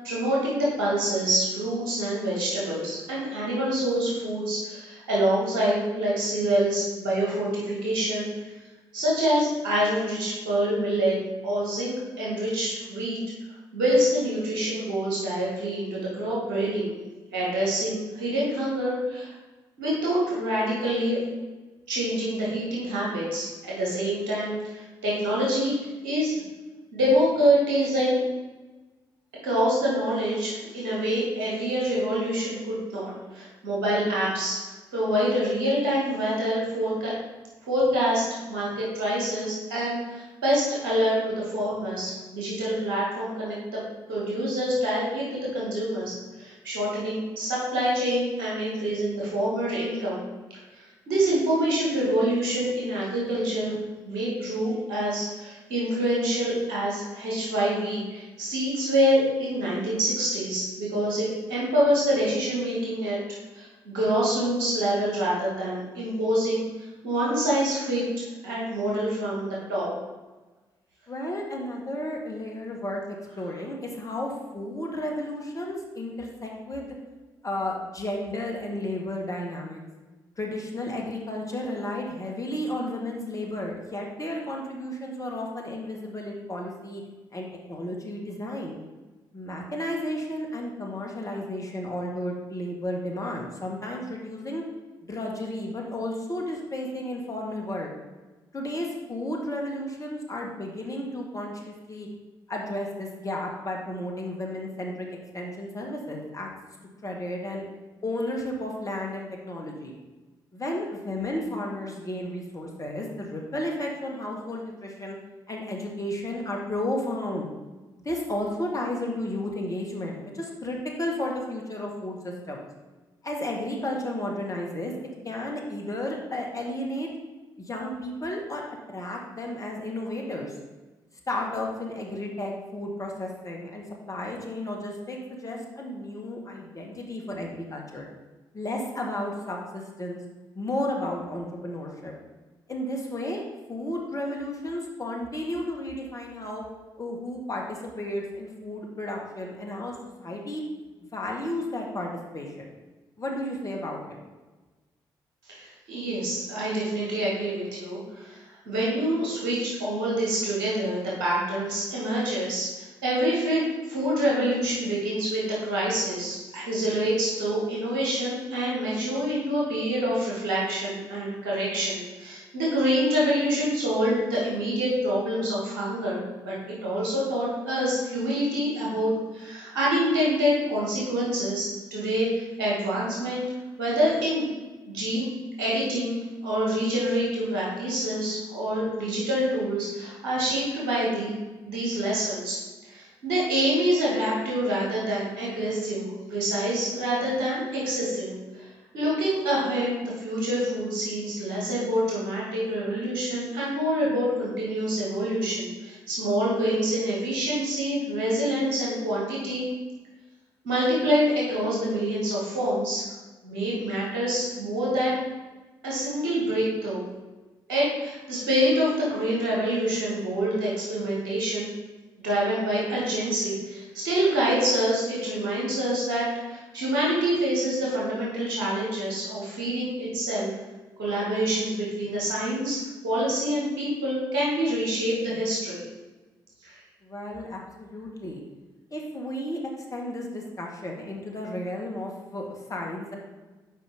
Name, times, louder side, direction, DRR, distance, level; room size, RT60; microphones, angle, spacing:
voice 1, 0.0-8.5 8.9-13.2 13.7-16.9 17.3-19.3 19.8-21.2 21.9-26.4 26.9-28.2 29.4-37.1 37.7-43.8 44.1-50.2 50.7-53.7 54.0-63.2 63.5-66.6 67.0-68.0 68.4-69.9 155.5-183.4 183.8-184.5 184.9-185.3 185.6-186.2 186.4-191.3 191.6-196.0 196.3-209.7 210.6-213.1 213.4-215.2 215.8-217.0 217.7-221.7 222.2-230.5 231.0-235.8 236.6-236.8, equal, 80° right, -5 dB, 2.0 m, -26 dB
voice 2, 71.1-76.9 77.4-79.8 80.4-87.0 87.3-88.8 89.3-94.6 95.0-97.9 98.5-102.1 102.5-105.1 105.3-106.5 107.0-107.6 108.0-109.9 110.5-115.2 115.5-117.5 118.0-122.6 123.2-124.9 125.2-127.1 127.6-128.6 128.9-130.5 131.3-138.1 138.5-140.2 140.5-142.1 142.7-143.4 143.7-146.6 147.0-149.9 150.2-150.6 151.1-152.7 153.2-154.2 237.0-238.4 238.9-239.6 239.9-243.2, left 1 dB, 30° left, -1 dB, 1.7 m, -33 dB
5.7 x 5.0 x 5.1 m, 1.2 s
hypercardioid pair, 40°, 11 cm